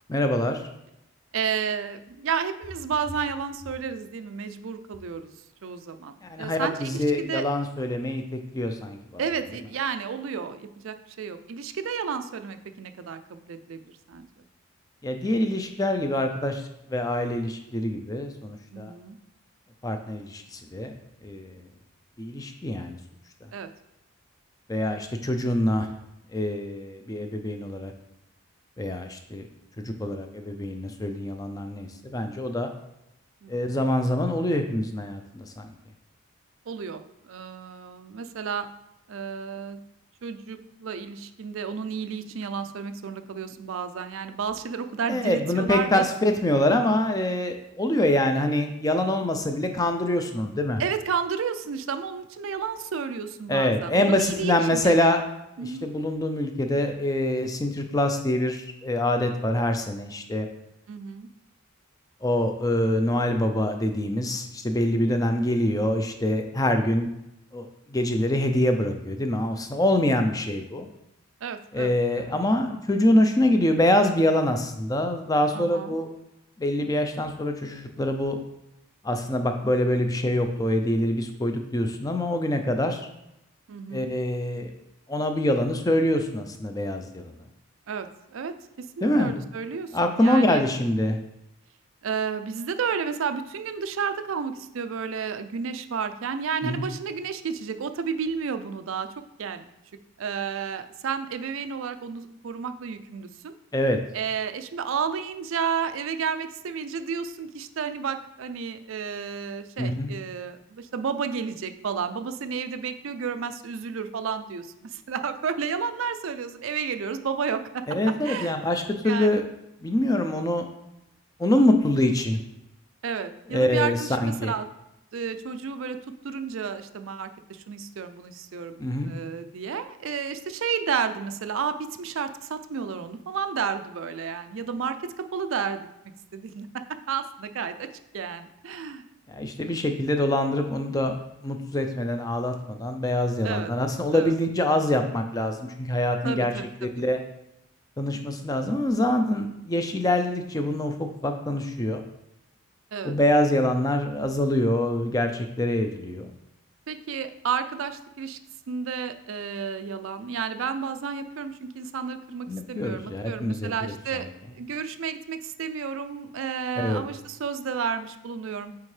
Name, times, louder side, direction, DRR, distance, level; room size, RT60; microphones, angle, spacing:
voice 1, 0.1-0.6 6.2-9.2 15.0-16.6 16.9-18.9 19.8-21.0 21.2-21.6 22.2-23.0 23.4-23.5 24.7-25.9 26.3-27.9 28.8-29.5 29.8-32.7 33.5-35.7 45.1-50.8 53.5-55.2 55.6-60.5 62.2-67.1 67.5-70.9 71.7-76.1 76.6-78.4 79.0-83.1 83.9-84.7 85.1-87.4 89.0-89.3 89.9-91.2 96.6-96.8 103.7-104.0 109.8-110.1 117.9-119.5 119.8-120.7 121.4-122.4 123.5-124.5 128.8-129.1 139.3-141.2 141.4-146.5 146.8-147.2 148.0-152.0 153.0-156.4 162.5-163.7 164.1-164.3 166.8-167.0, left 1 dB, 15° left, 6 dB, 0.4 m, -25 dB
voice 2, 1.3-5.3 5.6-7.4 9.2-13.8 14.1-14.3 18.7-19.2 23.5-23.7 33.4-33.8 36.7-37.0 37.3-38.7 39.1-39.8 40.2-46.0 50.8-55.1 55.6-55.9 60.9-61.3 69.9-70.2 71.4-72.3 75.5-76.0 83.7-84.1 87.9-88.5 89.0-90.6 92.0-99.1 99.4-99.6 100.2-103.5 104.1-117.8 118.2-118.5 119.0-119.4 123.0-124.7 125.1-126.0 126.2-135.9 136.3-136.7 137.1-137.9 138.1-139.0 143.4-143.7 144.1-144.3 146.2-147.0 152.9-153.1 156.9-158.4 158.7-164.3 164.5-168.7, right 6 dB, 70° right, 9 dB, 0.4 m, -31 dB
8.5 x 3.6 x 3.2 m, 0.87 s
head